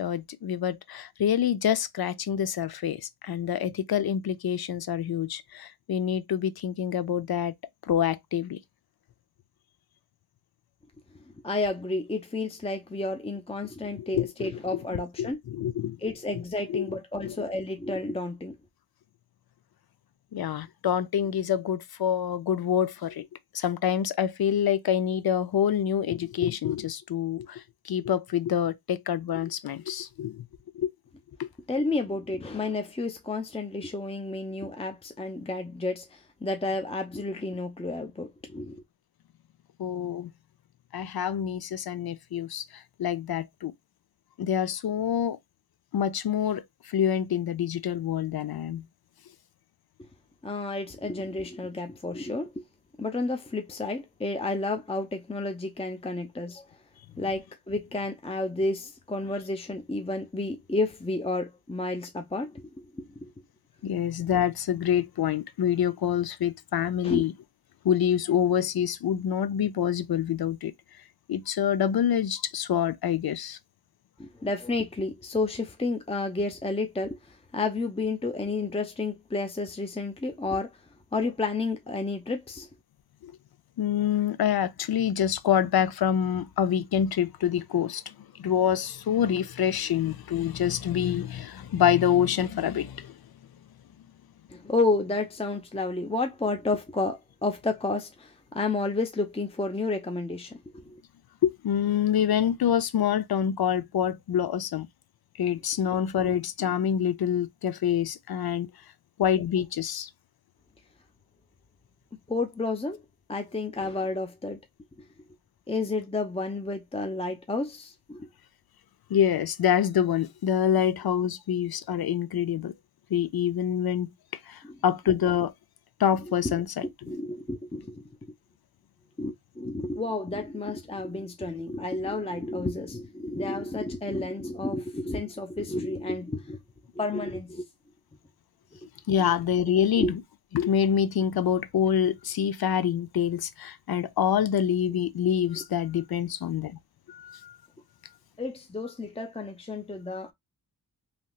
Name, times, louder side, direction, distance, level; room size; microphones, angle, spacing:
voice 1, 0.0-7.5 7.9-8.6 14.0-16.0 16.3-16.4 16.7-16.9 17.2-17.4 20.3-23.3 23.5-30.4 30.8-30.9 31.4-31.5 39.8-40.3 40.9-43.7 44.4-45.4 45.9-48.9 63.8-67.3 67.8-70.7 71.3-73.6 83.2-83.3 83.8-93.2 101.4-104.9 105.4-108.7 109.2-110.1 119.1-122.7 123.1-124.1 124.5-125.5 126.0-126.8 139.1-140.2 140.5-146.8 147.1-147.6, left 9 dB, 65° left, 0.6 m, -26 dB
voice 2, 11.4-15.4 16.0-18.5 31.7-38.8 50.4-52.6 53.0-56.7 57.2-63.3 63.8-64.0 67.0-67.2 74.2-80.7 81.1-82.7 94.5-101.0 112.3-113.0 113.3-114.6 115.7-118.3 124.6-124.8 126.4-126.5 126.8-128.0 129.2-136.6 137.0-137.7 139.2-139.3 140.0-140.1 148.4-150.3, left 2 dB, 15° left, 0.6 m, -31 dB
3.3 x 2.8 x 2.3 m
cardioid pair, 50°, 40 cm